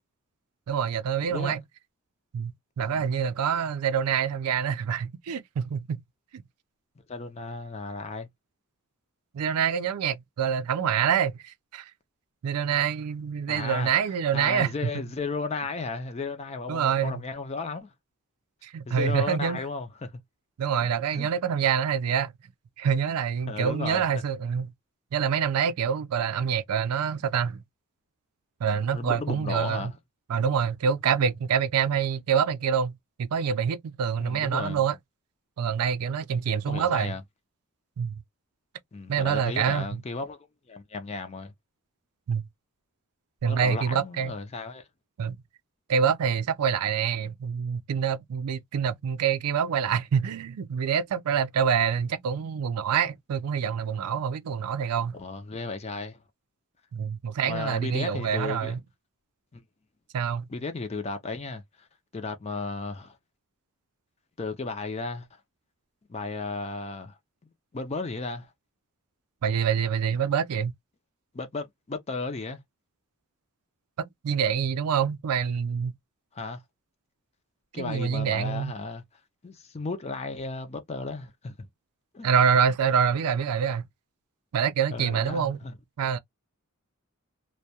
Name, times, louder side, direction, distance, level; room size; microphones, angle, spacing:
voice 1, 0.7-1.6 2.3-6.0 6.3-6.4 9.3-11.9 12.4-14.9 16.7-17.2 18.6-19.6 20.6-22.3 22.8-24.7 25.1-27.6 28.6-29.9 30.3-32.9 33.2-35.0 35.6-37.1 38.0-38.2 39.1-40.0 42.3-42.4 43.4-44.3 45.2-45.4 45.9-55.2 56.9-58.8 60.1-60.5 69.4-70.7 74.0-75.9 77.8-78.7 82.2-83.9 84.5-85.6 86.0-86.2, right 7 dB, 80° right, 0.4 m, -26 dB
voice 2, 7.1-8.3 13.5-13.9 14.3-17.9 18.9-20.2 20.8-21.3 23.5-24.0 28.9-29.9 34.2-34.8 36.7-37.2 38.9-41.5 43.5-44.8 55.1-56.2 57.4-58.8 59.5-59.6 60.5-61.9 62.1-63.2 64.4-65.4 66.1-67.1 67.7-68.5 71.3-72.6 76.3-76.6 77.7-79.0 79.4-81.7 82.1-82.3 84.9-85.7, left 3 dB, 30° left, 0.5 m, -34 dB
2.3 x 2.1 x 2.7 m
head